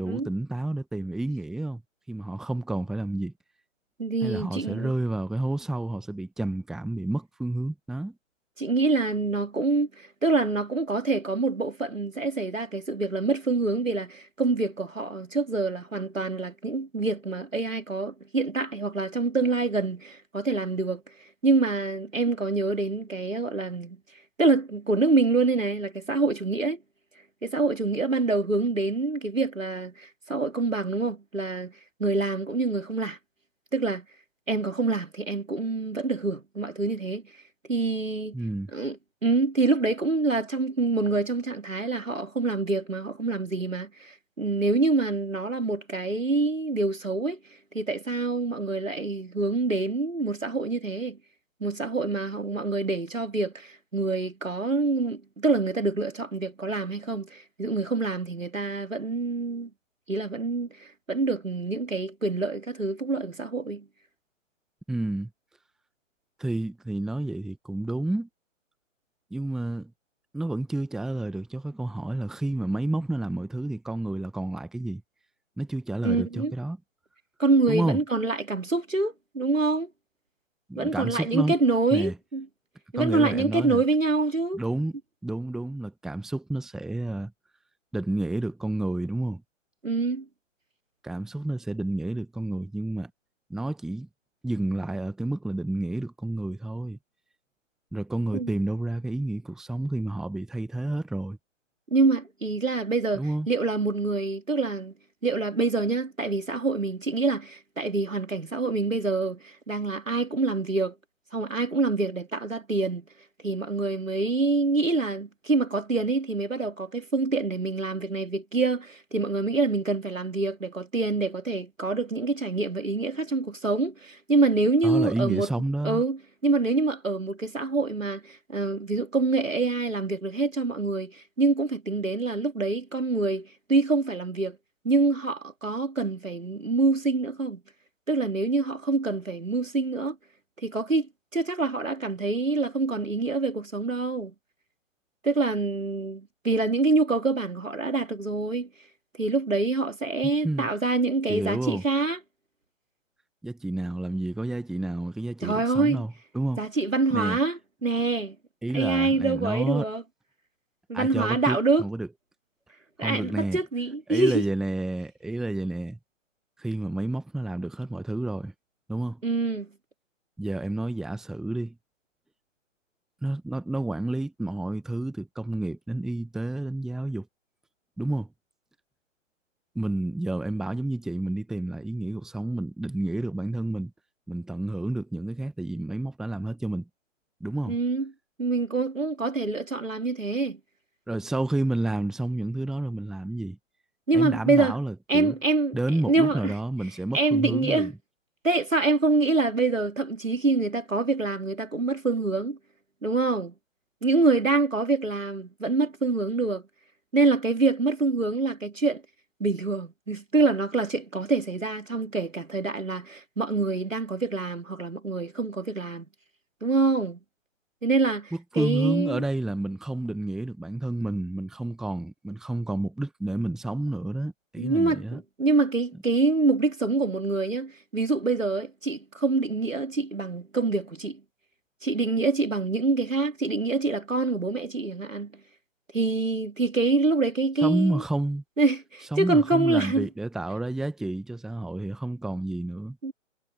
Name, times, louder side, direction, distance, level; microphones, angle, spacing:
voice 1, 0.0-1.8 2.1-3.3 4.2-8.1 38.3-38.7 64.9-65.3 66.4-68.3 69.3-69.9 70.3-75.0 75.6-76.8 77.7-78.0 80.7-81.5 81.9-82.1 83.0-83.8 84.5-85.0 85.2-87.3 87.9-89.4 91.0-93.1 93.5-94.1 94.4-97.0 97.9-101.4 103.1-103.5 124.8-126.0 150.4-150.7 151.3-151.8 153.4-156.6 157.1-157.4 158.6-159.9 160.9-162.1 163.0-163.6 164.1-166.0 166.6-168.5 168.9-169.2 170.4-171.8 173.2-177.3 178.0-178.3 179.7-183.9 184.3-186.9 187.4-187.8 191.1-193.6 194.1-195.4 195.7-197.9 218.3-225.2 237.6-238.4 239.1-243.0, right 2 dB, ahead, 1.0 m, -30 dB
voice 2, 4.0-4.9 8.6-21.0 21.4-24.0 24.4-26.8 27.4-31.7 32.0-33.2 33.7-34.0 34.5-37.2 37.7-38.3 38.7-47.4 47.7-51.2 51.6-59.7 60.1-63.9 76.0-76.5 77.4-79.9 80.8-82.4 82.9-84.6 89.8-90.2 98.3-98.5 101.9-104.9 105.2-110.9 111.3-113.0 113.4-125.5 125.8-134.6 134.8-137.6 138.1-140.1 140.6-141.1 141.3-144.3 145.2-148.7 149.2-152.2 155.4-156.0 156.6-158.4 158.7-160.0 160.9-161.8 163.0-164.4 169.2-169.7 187.7-188.1 188.4-190.6 194.1-194.8 195.1-195.8 196.0-196.5 197.1-197.9 198.4-202.6 203.0-203.5 204.0-206.6 207.1-209.0 209.4-216.1 216.6-217.2 217.8-219.2 224.6-231.2 231.8-235.4 235.9-238.0 238.6-240.1 243.0-243.1, right 3 dB, 90° right, 3.5 m, -26 dB
figure-of-eight pair, 140°, 38 cm